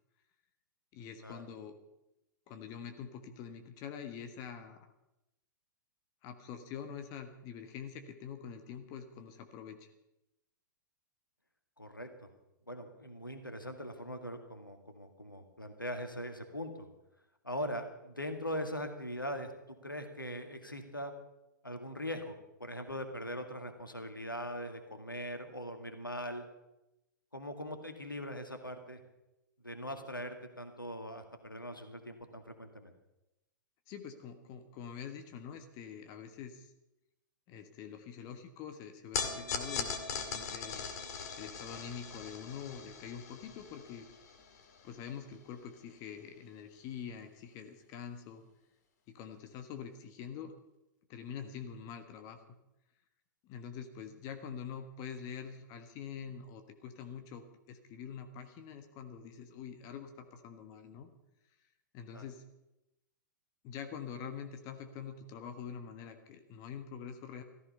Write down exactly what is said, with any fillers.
Y es Claro. cuando cuando yo meto un poquito de mi cuchara, y esa absorción, o esa divergencia que tengo con el tiempo es cuando se aprovecha. Correcto. Bueno, eh, muy interesante la forma que lo como como como planteas ese ese punto. Ahora, dentro de esas actividades, ¿tú crees que exista algún riesgo? Por ejemplo, de perder otras responsabilidades, de comer o dormir mal. ¿Cómo cómo te equilibras esa parte de no abstraerte tanto hasta perder la noción del tiempo tan frecuentemente? Sí, pues, como como como me habías dicho, ¿no? Este, a veces, este, lo fisiológico se se ve reflejado y, pues, de repente el estado anímico de uno decae un poquito porque, pues, sabemos que el cuerpo exige energía, exige descanso, y cuando te estás sobreexigiendo, terminas haciendo un mal trabajo. Entonces, pues, ya cuando no puedes leer al cien o te cuesta mucho escribir una página, es cuando dices: "Uy, algo está pasando mal", ¿no? Claro. Entonces ya cuando realmente está afectando tu trabajo de una manera que no hay un progreso real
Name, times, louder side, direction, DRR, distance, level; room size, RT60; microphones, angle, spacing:
voice 1, 0.9-1.8 2.5-4.9 6.2-9.9 33.9-36.7 37.5-40.9 41.4-44.1 44.8-48.4 49.1-50.5 51.1-52.4 53.4-61.1 61.9-62.5 63.6-67.4, left 7 dB, 35° left, 7 dB, 1.4 m, -45 dB
voice 2, 11.8-12.3 12.7-16.9 17.4-19.5 19.8-21.1 21.6-26.5 27.3-29.0 29.6-32.9 62.1-62.3, equal, 85° left, 6 dB, 2.0 m, -41 dB
sound 1, 39.1-45.5, left 6 dB, 50° left, 2.3 m, -40 dB
15.0 x 14.0 x 5.5 m, 0.91 s
figure-of-eight pair, 105°, 11 cm